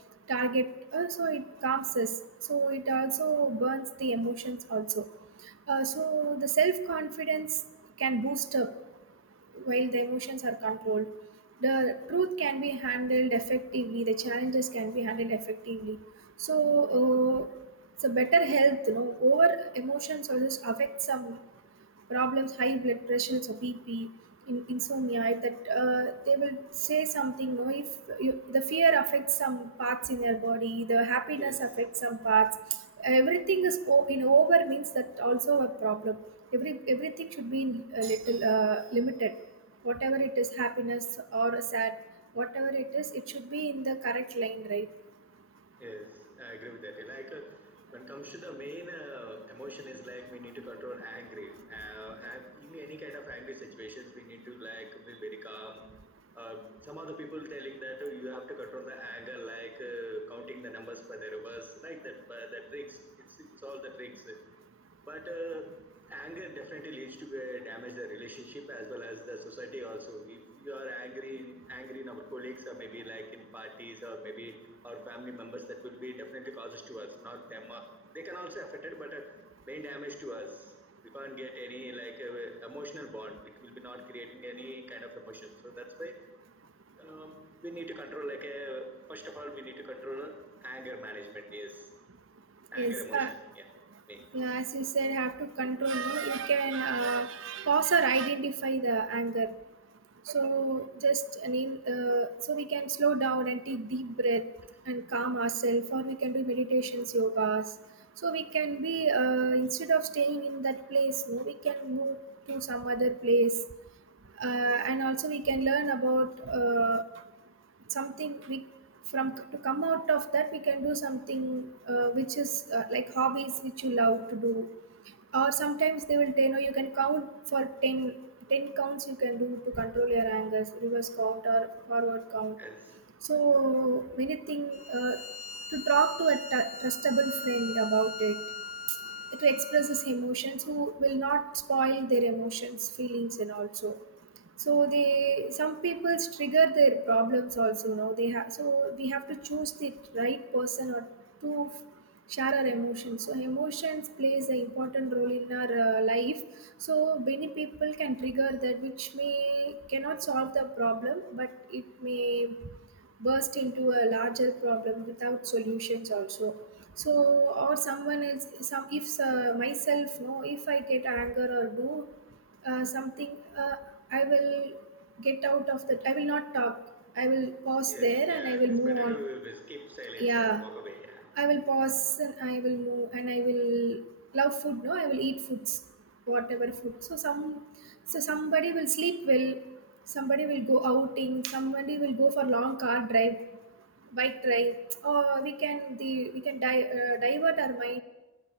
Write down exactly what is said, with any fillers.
target uh, so it calms us, so it also burns the emotions also. Uh, so the self confidence can boost up while the emotions are controlled. The truth can be handled effectively, the challenges can be handled effectively. So uh, it's a better health, you know, over emotions also affect some problems, high blood pressure, so B P, in, insomnia. That uh, they will say something. No, if you, the fear affects some parts in your body, the happiness Yes. affects some parts. Everything is o- in over means that also a problem. Every everything should be in a little uh, limited. Whatever it is, happiness or sad, whatever it is, it should be in the correct line, right? Yes, I agree with that. Like uh, when it comes to the main uh, emotion is like we need to control angry. Uh, and in any kind of angry situations, we need to like be very calm. Uh, some other people telling that uh, you have to control the anger, like uh, counting the numbers for the reverse, like that. But the tricks, it's it's all the tricks. But uh, anger definitely leads to uh, damage the relationship as well as the society also. If you are angry, angry in our colleagues or maybe like in parties or maybe our family members, that will be definitely causes to us, not them. Uh, They can also affect it, but uh, main damage to us. We can't get any like uh, emotional bond. It will be not creating any kind of emotion. So that's why um, we need to control like a, first of all we need to control anger management. Yes, anger Yes. emotion. Uh, Yeah, main. Yeah, as you said, have to control. No, you can uh, pause or identify the anger. So just name. Uh, so we can slow down and take deep breath and calm ourselves, or we can do meditations, yogas. So we can be uh, instead of staying in that place, no, we can move to some other place, uh, and also we can learn about. Uh, something we from to come out of that we can do something uh, which is uh, like hobbies which you love to do, or sometimes they will tell you know you can count for ten, ten counts you can do to control your angers, reverse count or forward count. Yes. So many things uh, to talk to a t- trustable friend about it, to express his emotions who will not spoil their emotions feelings and also. So they some people trigger their problems also, no, they have, so we have to choose the right person or to f- share our emotions. So emotions plays an important role in our uh, life. So many people can trigger that which may cannot solve the problem, but it may burst into a larger problem without solutions also. So or someone else, some if uh, myself, no, if I get anger or do uh, something, uh, I will get out of that, I will not talk, I will pause Yes, there and I yeah. will It's move better on. to uh, skip silence and Yeah, walk away. Yeah. I will pause and I will move and I will love food. No, I will eat foods, whatever food. So some, so somebody will sleep well. Somebody will go outing. Somebody will go for long car drive, bike drive. Or we can the we can di- uh, divert our mind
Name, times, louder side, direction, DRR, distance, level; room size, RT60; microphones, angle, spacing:
voice 1, 0.3-2.1 2.5-5.0 5.7-7.5 8.0-8.7 9.5-11.1 11.6-16.0 16.4-17.5 18.0-21.4 22.1-24.1 24.5-26.6 26.8-32.5 33.0-36.2 36.5-39.3 39.8-41.0 41.3-41.9 42.4-44.9 92.8-93.3 94.3-99.5 100.3-104.4 104.9-107.7 108.2-112.2 112.5-113.5 114.4-117.0 117.9-118.6 119.1-119.3 119.6-124.7 125.3-128.1 128.5-132.5 133.3-135.2 135.7-138.4 139.4-144.0 144.7-151.1 151.4-151.7 152.3-156.4 156.9-162.5 163.2-166.5 167.0-168.4 168.7-172.1 172.6-173.8 174.1-174.7 175.2-176.8 177.2-179.2 180.2-180.6 181.4-184.0 184.3-185.8 186.3-187.6 188.1-189.6 190.1-193.4 194.1-194.7 195.0-198.0, right 4 dB, 75° right, 13 dB, 0.9 m, -28 dB
voice 2, 31.4-31.8 45.8-55.8 56.3-63.0 63.3-64.4 65.1-65.7 66.1-74.5 74.8-77.8 78.1-79.4 79.7-80.7 81.1-86.1 87.0-87.3 87.6-90.3 90.6-91.9 92.7-93.7 94.1-94.3 132.6-133.0 177.9-181.3, equal, 10° right, 6 dB, 4.0 m, -43 dB
Bowed string instrument, 134.7-140.1, left 3 dB, 35° left, 3.1 m, -40 dB
25.0 x 19.0 x 8.7 m, 1.0 s
head